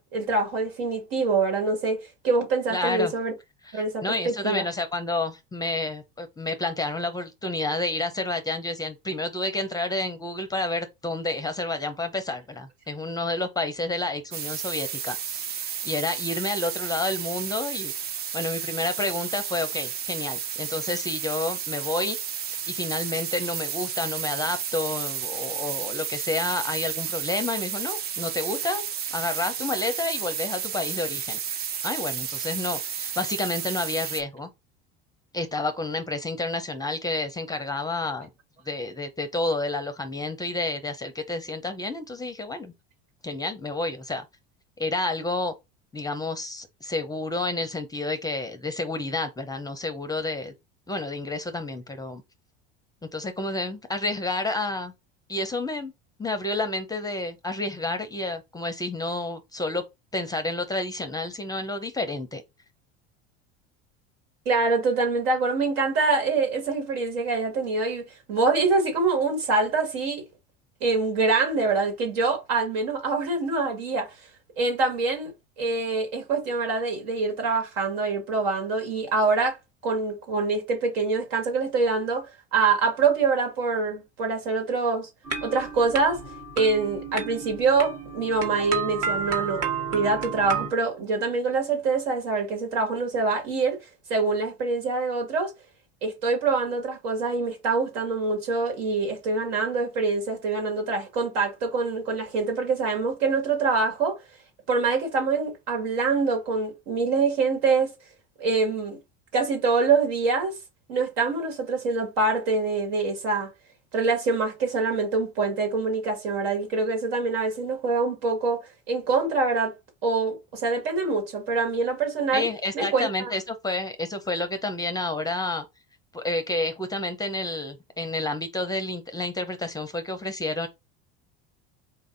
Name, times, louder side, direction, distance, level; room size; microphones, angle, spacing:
voice 1, 0.0-3.3 3.7-4.6 64.5-70.2 70.8-74.1 74.6-75.3 75.6-79.6 79.8-85.1 85.4-86.2 86.6-93.8 94.1-95.5 96.0-104.2 104.7-107.9 108.4-109.0 109.3-110.6 110.9-113.5 113.9-118.6 118.9-119.7 120.0-122.5 122.7-123.3, right 4 dB, 80° right, 2.1 m, -25 dB
voice 2, 2.7-3.1 3.7-17.9 18.3-22.2 22.5-28.8 29.1-34.5 35.3-38.3 38.7-42.7 43.2-44.2 44.8-45.5 45.9-50.5 50.9-52.2 53.1-54.9 55.3-55.9 56.2-59.8 60.1-62.4 122.3-125.6 126.1-130.7, left 2 dB, 15° left, 0.6 m, -30 dB
sound 1, 14.3-34.2, right 8 dB, 35° right, 0.5 m, -32 dB
sound 2, 85.2-90.7, right 6 dB, 55° right, 1.5 m, -31 dB
3.9 x 2.6 x 3.8 m
supercardioid pair, 105°, 29 cm